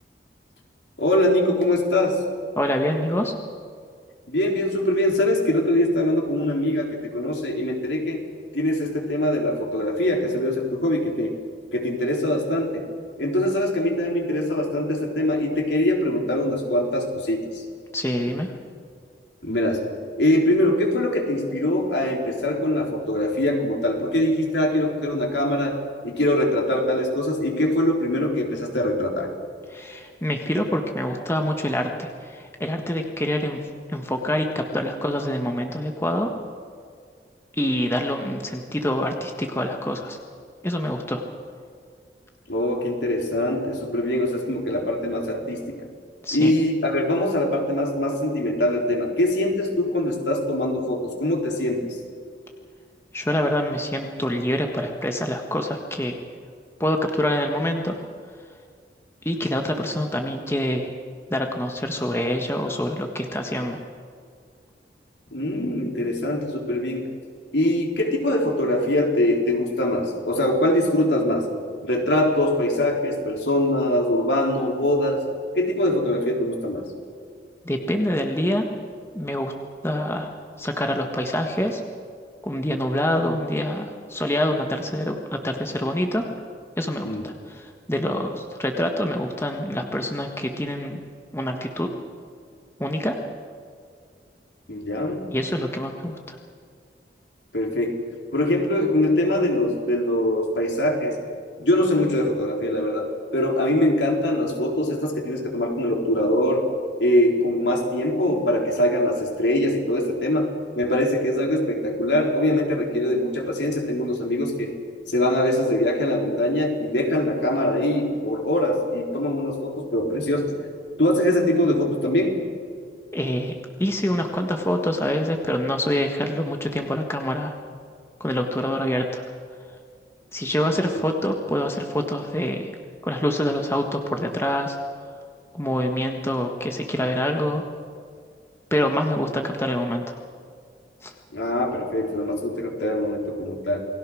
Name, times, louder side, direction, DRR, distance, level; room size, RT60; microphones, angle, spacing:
voice 1, 1.0-2.2 4.3-8.2 8.5-11.3 11.7-12.9 13.2-17.6 19.4-19.8 20.2-25.8 26.0-29.3 42.5-45.8 46.3-52.0 65.3-67.1 67.5-71.5 71.8-75.2 75.6-76.8 87.0-87.2 94.7-95.2 97.5-98.0 98.3-101.2 101.6-106.7 107.0-114.7 115.1-120.5 121.0-122.4 130.9-131.0 141.3-143.8, left 1 dB, 80° left, 1 dB, 4.1 m, -23 dB
voice 2, 2.6-3.3 17.9-18.5 29.7-33.6 33.9-36.3 37.5-40.2 40.6-41.2 46.2-46.5 53.1-56.2 56.8-58.0 59.2-60.9 61.3-63.8 77.6-78.7 79.1-79.5 79.8-80.3 80.6-81.8 82.4-86.2 86.8-91.0 91.3-91.9 92.8-93.2 95.3-96.4 123.1-123.5 123.8-127.5 128.2-129.2 130.3-132.7 133.0-134.8 135.5-137.6 138.7-140.1 141.0-141.1, left 1 dB, 15° left, 3 dB, 1.6 m, -26 dB
28.5 x 20.0 x 6.3 m, 2.1 s
head